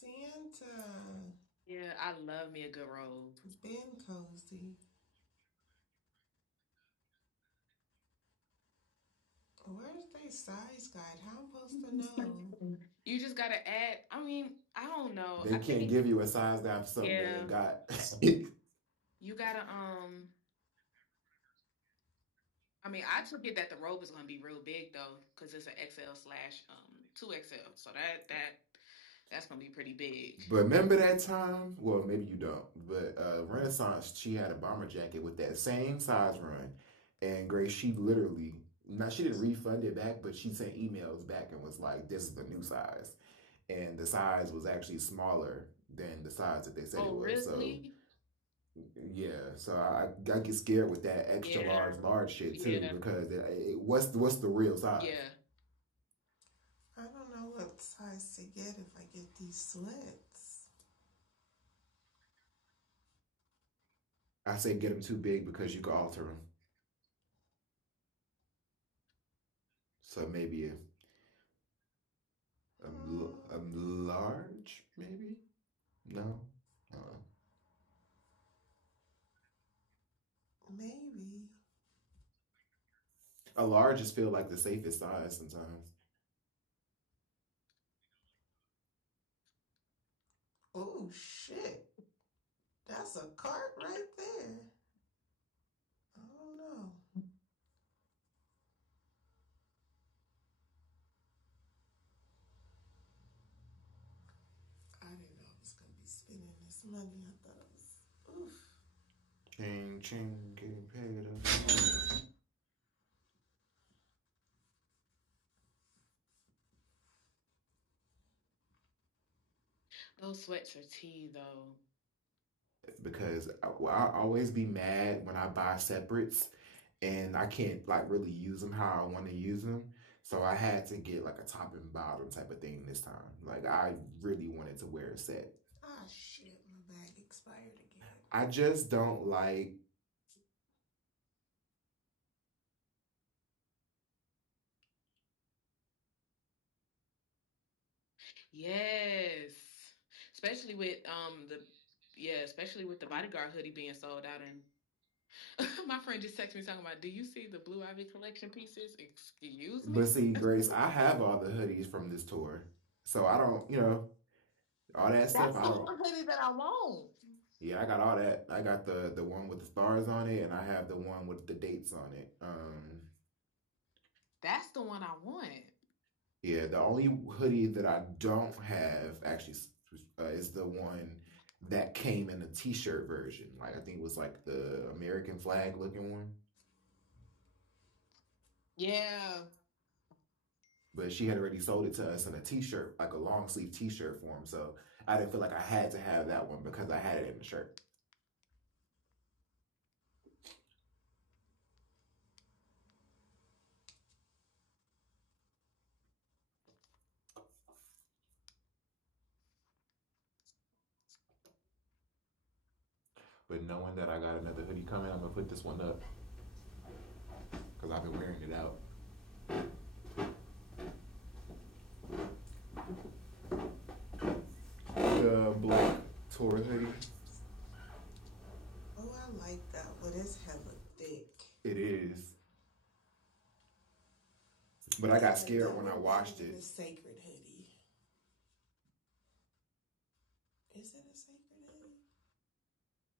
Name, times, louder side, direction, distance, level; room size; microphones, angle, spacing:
voice 1, 0.0-1.3 3.4-4.8 9.6-12.5 39.3-39.4 56.9-60.6 72.9-74.0 80.6-81.5 90.7-91.8 92.9-94.7 96.1-97.0 103.9-104.5 105.0-107.6 108.2-108.8 135.8-138.2 187.1-187.2 226.6-227.0 227.6-227.7 229.0-231.6 234.4-234.5 235.2-237.8 240.7-242.0, left 2 dB, 55° left, 0.7 m, -48 dB
voice 2, 1.7-3.4 11.7-15.9 17.0-17.5 19.2-20.3 22.8-28.5 28.8-30.5 33.5-33.7 47.0-47.9 51.4-52.0 52.5-52.9 55.0-55.4 97.1-97.3 119.9-121.8 148.2-151.6 152.2-154.6 155.3-160.1 160.3-160.8 165.3-167.4 173.0-173.1 174.4-175.7 180.9-181.4 188.8-189.5 192.3-192.4, left 7 dB, 85° left, 0.3 m, -41 dB
voice 3, 15.4-18.4 30.4-36.7 37.2-38.6 38.9-43.1 43.7-45.6 45.9-47.7 48.8-55.1 64.5-66.4 70.1-70.8 72.8-75.4 76.1-76.5 76.9-77.2 83.6-85.8 109.6-112.2 123.0-129.9 130.3-135.5 138.0-139.7 159.8-162.6 163.1-164.0 164.9-165.8 167.6-173.0 176.4-179.6 180.2-181.1 181.6-186.3 190.9-194.7 195.1-197.6 200.4-200.5 213.5-215.9 217.8-218.7 225.1-227.0 231.6-232.2 235.0-236.5, right 3 dB, 60° right, 0.5 m, -34 dB
sound 1, 214.4-230.9, equal, 5° left, 0.4 m, -42 dB
4.5 x 2.1 x 2.2 m
head